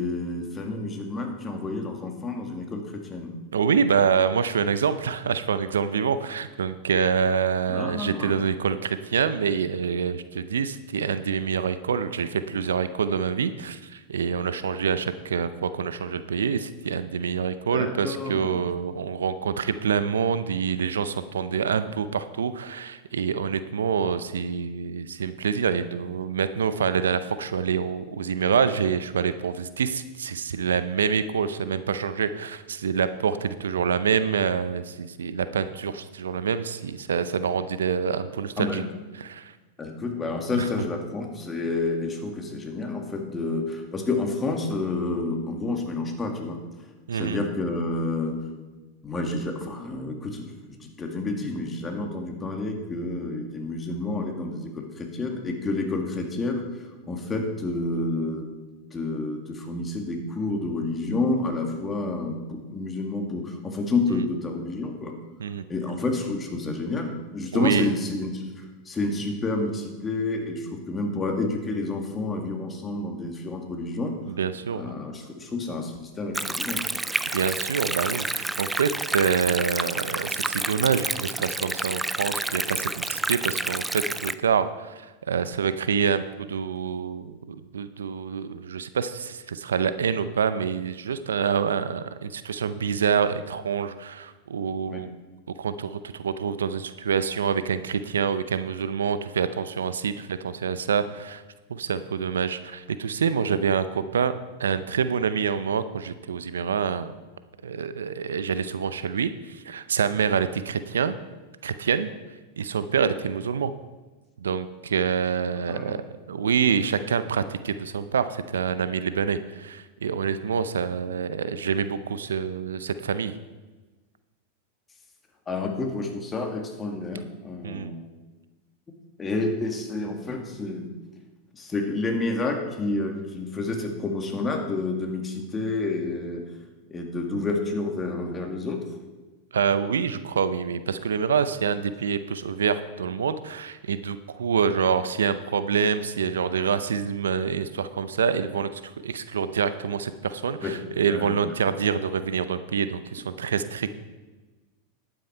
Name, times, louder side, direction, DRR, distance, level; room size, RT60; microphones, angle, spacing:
voice 1, 0.0-3.3 7.7-8.3 17.7-18.6 38.6-38.8 39.8-46.6 47.1-48.4 49.0-50.5 50.8-56.6 57.0-58.5 58.9-65.1 65.7-68.4 68.9-74.1 74.7-76.8 94.9-95.0 115.7-116.0 125.5-128.1 129.2-130.9 131.5-136.4 136.9-138.8 150.6-150.7 151.1-151.5, left 2 dB, 20° left, 3 dB, 2.1 m, -29 dB
voice 2, 3.5-38.8 39.2-39.5 40.6-40.7 47.1-47.4 65.4-65.6 67.5-67.9 74.3-74.8 77.3-95.1 95.6-101.4 101.7-107.1 107.6-111.1 111.6-112.1 112.6-113.7 114.4-116.0 116.3-123.3 127.6-127.9 139.5-153.9, right 6 dB, 85° right, 13 dB, 0.5 m, -26 dB
Stream, 76.3-84.3, right 2 dB, 10° right, 0.4 m, -29 dB
11.0 x 9.2 x 4.5 m, 1.2 s
hypercardioid pair, 100°, 0 cm